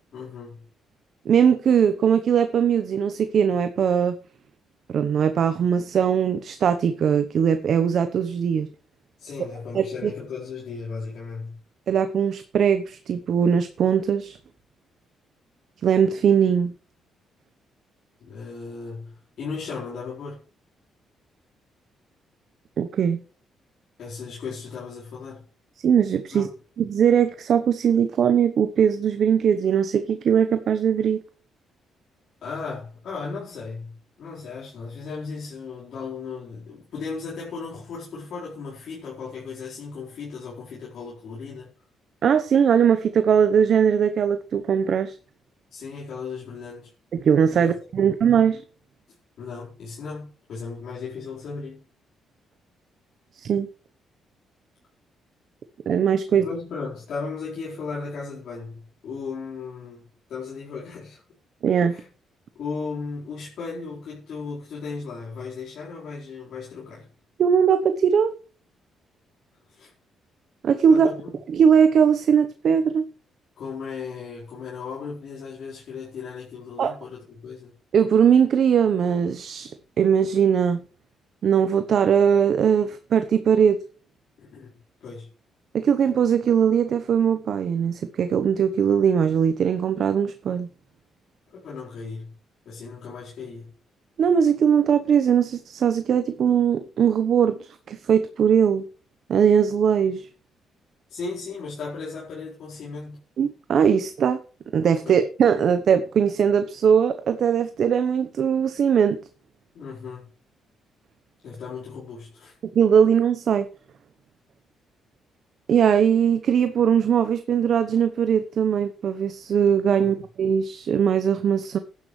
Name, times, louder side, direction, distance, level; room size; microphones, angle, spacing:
voice 1, 0.1-0.7 9.2-11.6 18.2-20.4 24.0-25.5 26.3-26.5 32.4-41.7 45.7-46.9 47.5-48.1 49.4-51.8 56.4-61.2 61.9-62.0 62.5-67.1 69.7-69.9 70.9-71.4 73.6-77.8 84.4-85.3 91.5-92.4 92.6-93.7 101.1-103.2 105.0-105.2 109.7-110.3 111.4-112.5 120.0-120.2, left 4 dB, 65° left, 4.5 m, -36 dB
voice 2, 1.2-4.2 4.9-8.7 9.7-10.1 11.9-14.4 15.8-16.7 22.8-23.2 25.8-26.5 26.8-31.2 42.2-45.1 47.1-48.6 53.3-53.7 55.9-56.4 61.6-61.9 67.4-68.3 70.6-71.1 71.5-73.0 76.8-76.9 77.9-80.8 81.4-83.8 85.7-90.7 94.2-98.8 99.3-100.3 103.4-104.4 104.7-109.2 112.7-113.7 115.7-121.8, right 7 dB, 60° right, 1.0 m, -20 dB
16.0 x 10.5 x 3.3 m
cardioid pair, 90°, 0 cm